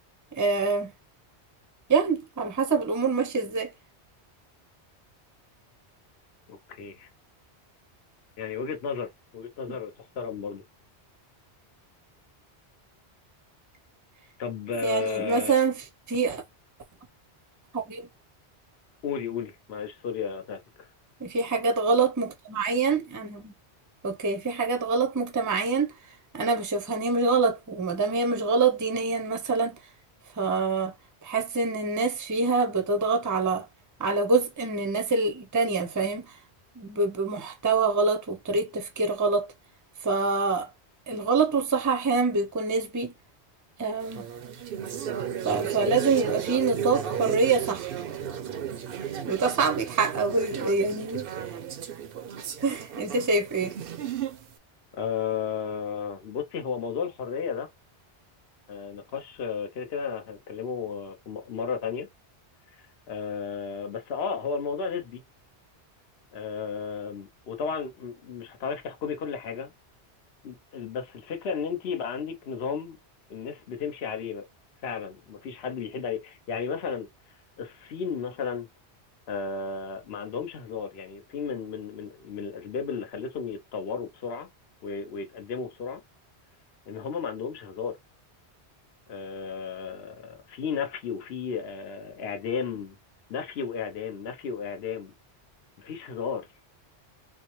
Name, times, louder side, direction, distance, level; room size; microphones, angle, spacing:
voice 1, 0.4-0.9 1.9-3.7 14.8-15.8 16.1-16.4 17.7-18.1 21.2-23.5 24.0-25.9 26.3-29.8 30.4-30.9 31.2-33.7 34.0-36.3 36.8-39.5 40.0-40.7 41.1-43.1 43.8-44.3 45.4-48.0 49.0-51.3 52.6-53.8, right 4 dB, 20° right, 0.6 m, -25 dB
voice 2, 6.5-7.1 8.4-9.1 9.3-10.6 14.4-15.5 19.0-20.9 55.0-57.7 58.7-62.1 62.8-65.2 66.3-69.7 70.4-73.0 73.3-74.4 74.8-77.1 77.6-78.7 79.3-84.5 84.8-86.0 86.9-88.0 89.1-93.0 93.3-95.1 95.8-96.5, left 6 dB, 65° left, 1.0 m, -33 dB
sound 1, 44.0-54.5, right 9 dB, 65° right, 0.7 m, -34 dB
4.0 x 2.1 x 3.0 m
omnidirectional pair, 1.1 m